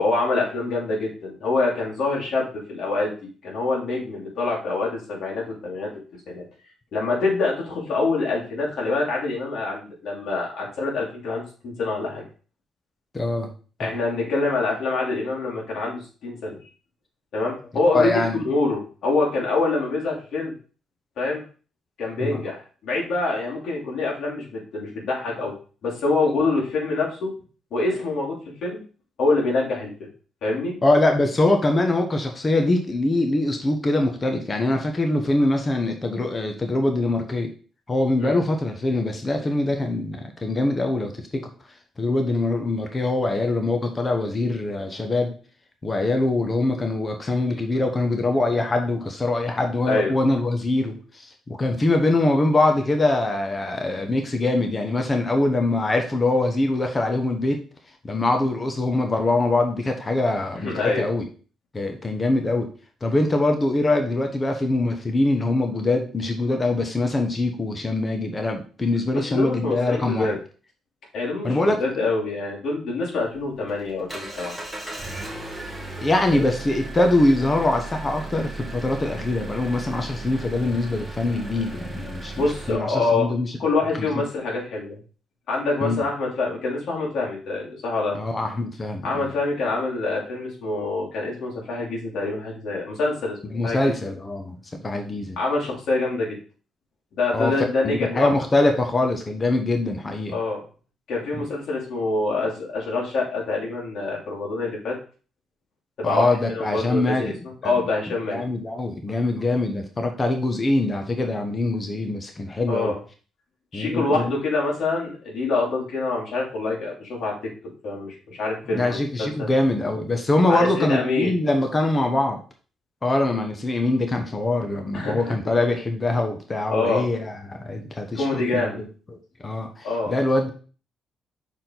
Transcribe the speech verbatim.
وهو عمل افلام جامده جدا. هو كان ظاهر شاب في الاوقات دي، كان هو النجم اللي طلع في اوقات السبعينات والثمانينات والتسعينات. لما تبدا تدخل في اول الالفينات، خلي بالك عادل امام عند لما عند سنه ألفين كان عنده ستين سنه ولا حاجه. اه احنا بنتكلم على افلام عادل امام لما كان عنده ستين سنه. تمام. هو اه اوريدي يعني جمهوره، هو كان اول لما بيظهر في فيلم، فاهم، كان اه بينجح. بعيد بقى يعني ممكن يكون ليه افلام مش بت... مش بتضحك قوي، بس هو وجوده في الفيلم نفسه واسمه موجود في الفيلم هو اللي بينجح الفيلم، فاهمني؟ اه لا بس هو كمان هو كشخصيه ليه ليه ليه اسلوب كده مختلف. يعني انا فاكر له فيلم مثلا التجربه التجربه الدنماركيه، هو من بقاله مم. فتره الفيلم، بس لا الفيلم ده كان كان جامد قوي لو تفتكر. التجربه الدنماركيه هو وعياله لما هو كان طالع وزير شباب، وعياله اللي هم كانوا اجسامهم كبيره وكانوا بيضربوا اي حد ويكسروا اي حد، وانا ايوه. وانا الوزير. وكان في ما بينهم وما بين بعض كده ميكس جامد. يعني مثلا اول لما عرفوا اللي هو وزير ودخل عليهم البيت، لما قعدوا يرقصوا هم باربعه مع بعض، دي كانت حاجه مضحكه ايوه. قوي. كا- كان جامد قوي. طب انت برضو ايه رايك دلوقتي بقى في الممثلين اللي هم الجداد، مش الجداد قوي، بس مثلا شيكو وهشام ماجد؟ انا بالنسبه لي بس هشام دول مش ماجد ده ممثلين رقم واحد. جداد، يعني دول انا مش بقول لك جداد قوي، يعني دول دول الناس من ألفين وثمانية و2007. يعني بس ابتدوا يظهروا على الساحه اكتر في الفترات الاخيره، بقى لهم مثلا عشر سنين، فده بالنسبه للفن جديد. يعني مش مش بص، ال عشر سنين دول اه مش كل واحد فيهم التمثيل. مثل حاجات حلوه. عندك مثلا احمد فهمي، كان اسمه احمد فهمي ده- صح ولا لا؟ اه احمد فهمي احمد اه. فهمي كان عامل فيلم اسمه، كان اسمه سفاح الجيزه تقريبا، حاجه زي مسلسل اسمه سفاح الجيزه. مسلسل اه سفاح الجيزه. عمل شخصيه جامده جدا، ده ده اه ف... ده, ده دي نجح حاجه لوحده. مختلفه خالص، كان جامد جدا حقيقه. اه كان في مسلسل اسمه أش- اشغال شقه تقريبا، آه، في رمضان اللي فات، تبع اه واحد ده منهم بتاع برضه هشام ناسي ماجد، اسمه، اه كان بتاع هشام ماجد. جامد قوي، جامد جامد. ده اتفرجت عليه جزئين، ده على فكره ده عاملين جزئين، بس كان حلو قوي. اه شيكو لوحده كده مثلا، دي لقطات كده مش عارف والله، كده بشوفها على التيك توك، فمش مش عارف فيلم لا ولا شيكو شيكو مسلسل. جامد قوي، بس هما مع برضو نسرين كانوا جامدين امين. لما كانوا مع بعض. اه لما مع نسرين امين ده كان حوار، لما هو كان طالع بيحبها وبتاع، اه وايه انت كوميدي هتشفطني جامد. وكده. اه لا اه الواد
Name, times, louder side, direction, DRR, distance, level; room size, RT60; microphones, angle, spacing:
voice 1, 0.0-3.1 3.4-5.9 6.3-6.4 6.9-12.2 13.8-16.6 17.3-20.5 21.2-21.4 22.0-25.5 25.8-27.3 27.7-28.8 29.2-29.9 30.4-30.8 38.2-38.4 49.9-50.2 60.6-61.1 69.3-70.4 71.1-74.6 76.3-76.5 82.4-83.3 83.6-85.0 85.5-88.2 89.0-93.4 93.6-93.9 95.4-96.4 97.1-98.3 100.3-100.6 101.1-105.0 106.0-108.4 112.7-113.0 113.7-117.5 117.8-119.5 120.5-121.3 124.9-125.3 126.7-127.0 128.1-128.8 129.8-130.1, left 3 dB, 65° left, -3 dB, 3.1 m, -25 dB
voice 2, 13.1-13.5 13.8-13.9 17.9-18.4 22.2-22.4 30.8-37.5 37.9-41.5 42.0-45.3 45.8-57.6 58.0-61.2 61.7-62.7 63.0-70.3 71.4-71.8 76.0-83.5 84.0-84.2 85.8-86.0 88.2-89.3 93.5-94.6 94.8-95.4 97.3-97.5 97.8-100.4 101.3-101.4 106.0-107.4 107.6-107.7 108.3-112.9 113.7-114.4 118.7-122.4 123.0-128.7 129.4-130.5, left 2 dB, 25° left, 4 dB, 1.1 m, -23 dB
Engine, 73.2-82.7, right 2 dB, 5° right, 1.9 m, -36 dB
6.3 x 4.5 x 3.9 m, 0.39 s
cardioid pair, 90°, 0 cm